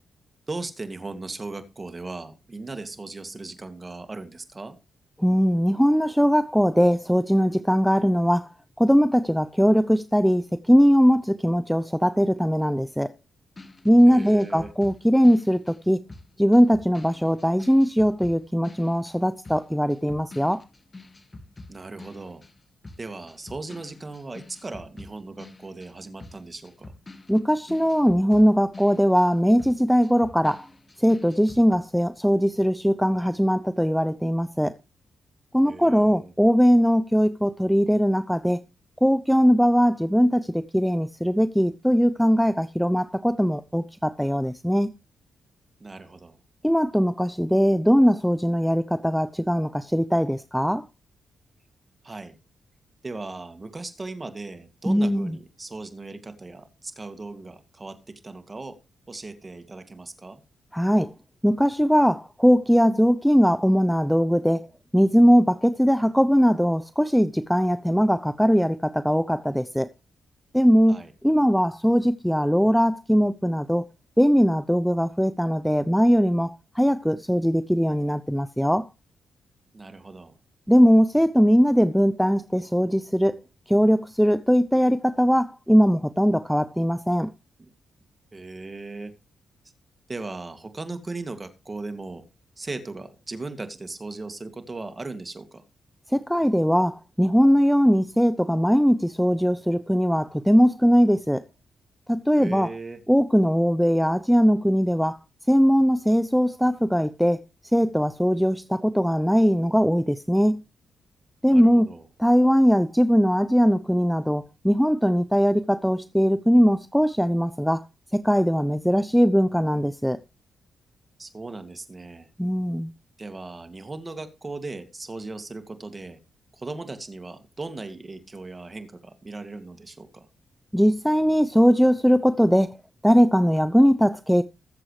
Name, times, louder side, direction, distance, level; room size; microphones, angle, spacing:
voice 1, 0.5-4.8 14.1-14.7 21.7-22.4 23.0-26.9 35.6-36.3 45.8-46.4 52.0-52.4 53.0-58.8 59.1-60.4 70.9-71.1 79.7-80.4 87.6-87.7 88.3-89.1 90.1-92.2 92.6-95.6 102.4-103.0 111.5-112.0 121.2-122.3 123.2-126.2 126.5-130.3, right 3 dB, 25° right, 2.3 m, -37 dB
voice 2, 5.2-8.5 8.8-13.1 13.8-16.0 16.4-20.6 27.3-30.7 31.0-34.7 35.5-38.6 39.0-44.9 46.6-50.8 54.9-55.4 60.7-61.1 61.4-64.7 64.9-69.9 70.5-70.9 71.2-73.9 74.2-78.9 80.7-83.4 83.7-87.3 96.1-101.4 102.1-102.7 103.1-105.2 105.5-107.4 107.7-110.6 111.4-111.9 112.2-117.8 118.1-120.2 122.4-122.9 130.7-132.8 133.0-134.4, equal, ahead, 0.7 m, -20 dB
sound 1, 13.6-22.6 22.8-31.8, left 2 dB, 25° left, 1.8 m, -46 dB
21.0 x 7.6 x 3.2 m
cardioid pair, 75°, 0 cm